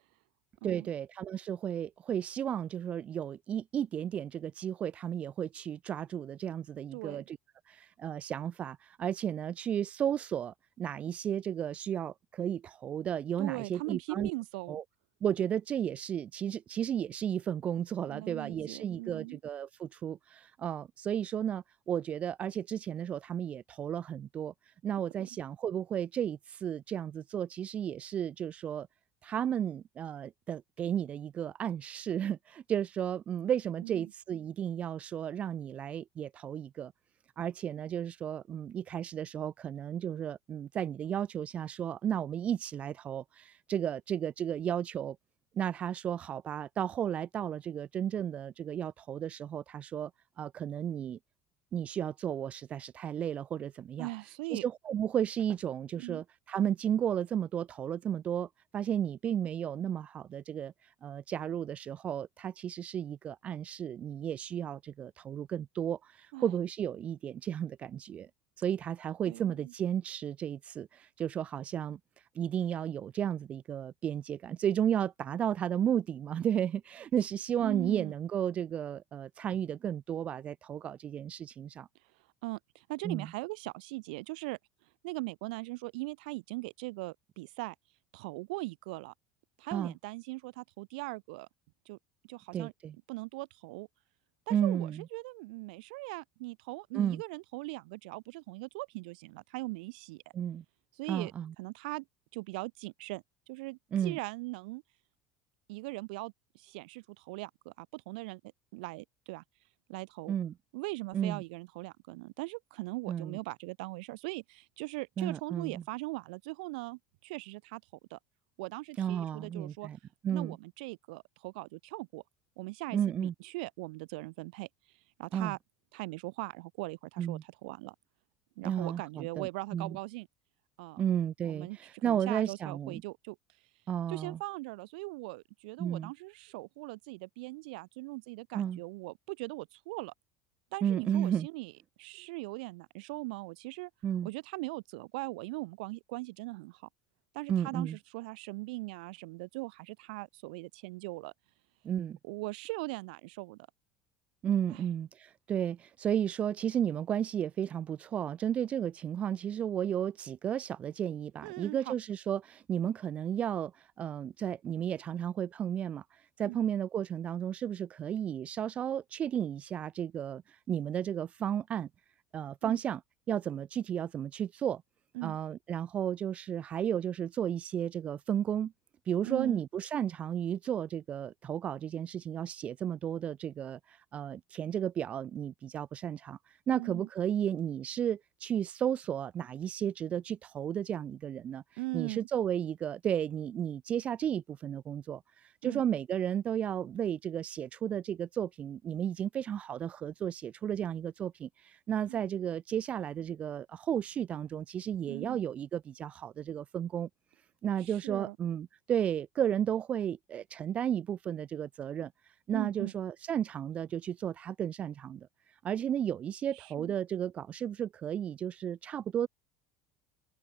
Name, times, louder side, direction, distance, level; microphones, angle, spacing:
voice 1, 0.6-7.4 7.7-14.3 14.7-14.8 15.2-28.9 29.2-36.9 37.4-45.2 45.6-50.1 50.4-51.2 51.7-54.1 54.5-68.3 68.6-81.9 83.0-83.3 89.7-89.9 92.5-92.9 94.5-95.1 96.9-97.2 100.3-100.6 101.1-101.5 103.9-104.2 110.3-110.5 111.1-111.4 113.1-113.4 115.2-115.8 119.0-120.0 120.2-120.6 122.9-123.3 125.3-125.5 127.2-127.4 128.6-130.0 131.0-133.0 133.9-134.4 135.8-136.1 138.5-138.8 140.8-141.5 144.0-144.3 147.5-148.0 151.8-152.2 154.4-171.9 172.3-173.0 173.3-174.8 175.2-178.7 179.1-207.1 207.6-219.3, right 9 dB, 25° right, 0.9 m, -33 dB
voice 2, 6.9-7.2 13.4-14.8 18.1-19.4 33.8-34.1 54.0-54.6 56.0-56.2 66.3-66.5 69.3-69.7 77.6-78.1 82.4-84.6 85.0-87.7 88.1-89.1 89.6-91.5 91.8-92.0 92.3-92.7 93.1-93.9 94.5-100.2 101.0-101.3 101.6-102.0 102.3-104.8 105.7-108.4 108.7-109.4 109.9-110.3 110.7-117.8 118.1-118.2 118.6-119.9 120.3-122.2 122.6-124.7 125.2-125.6 125.9-127.9 128.6-130.3 130.8-131.0 131.4-133.4 134.1-140.1 140.7-141.7 142.0-143.9 144.2-146.8 147.3-151.3 152.2-153.6 154.7-154.8 161.4-161.9 166.4-166.6 172.6-172.8 175.1-175.4 179.2-179.6 186.7-187.1 191.8-192.2 195.6-195.8 202.1-202.2 205.1-205.4 207.8-208.4 212.5-212.9 216.5-216.9, right 25 dB, 85° right, 3.1 m, -40 dB
cardioid pair, 170°, 5 cm